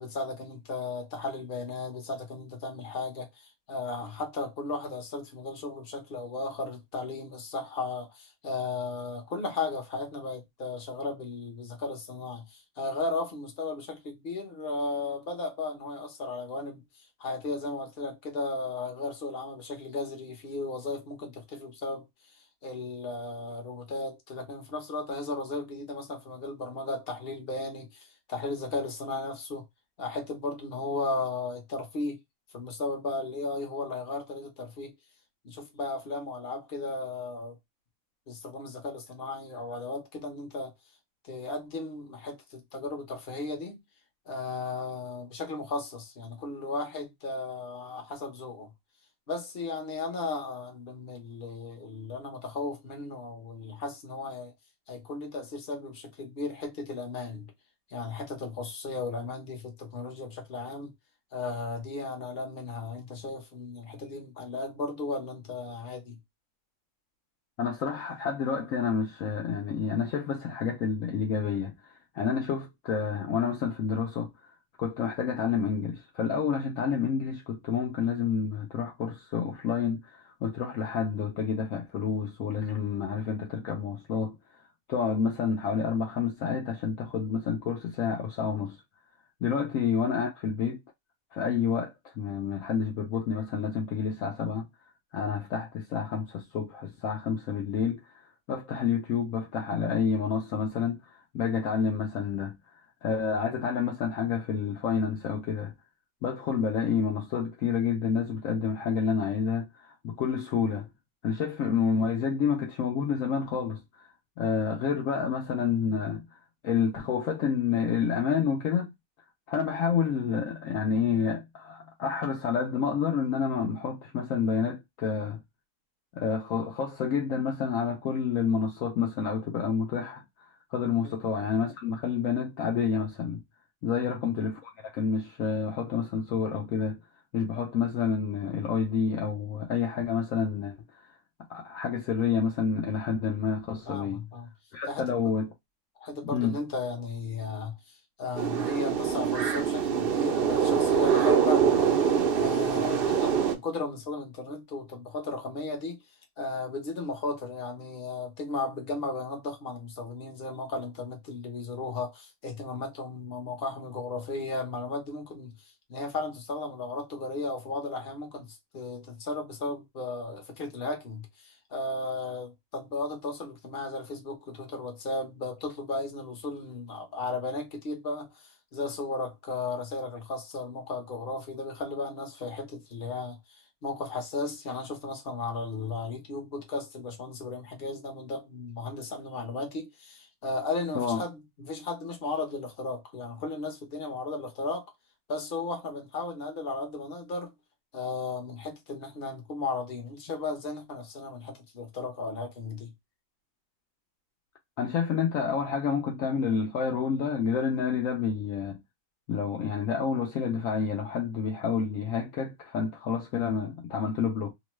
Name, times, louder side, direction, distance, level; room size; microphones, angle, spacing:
voice 1, 0.0-3.3 3.7-16.8 17.2-22.0 22.6-29.6 30.0-32.2 32.5-34.9 35.4-37.6 38.3-40.7 41.2-43.8 44.3-48.7 49.3-54.5 54.9-57.5 57.9-60.9 61.3-66.2 89.6-89.7 131.0-131.2 133.9-134.3 143.9-144.5 144.9-145.1 146.0-156.0 156.4-183.4 183.8-194.8 195.3-197.5 197.9-202.9, left 3 dB, 45° left, 1.0 m, -35 dB
voice 2, 67.6-71.7 72.1-74.3 74.8-84.4 84.9-88.8 89.4-90.8 91.3-94.6 95.1-98.0 98.5-101.0 101.3-102.6 103.0-105.7 106.2-110.9 111.2-113.8 114.4-116.3 116.6-118.9 119.5-125.4 126.2-130.2 130.7-133.4 133.8-137.0 137.3-140.8 141.5-144.2 144.7-145.5 146.3-146.6 190.9-191.2 204.8-208.8 209.3-214.5, left 6 dB, 70° left, 0.9 m, -29 dB
sound 1, 148.3-153.5, right 7 dB, 60° right, 0.6 m, -24 dB
2.9 x 2.2 x 3.0 m
omnidirectional pair, 1.5 m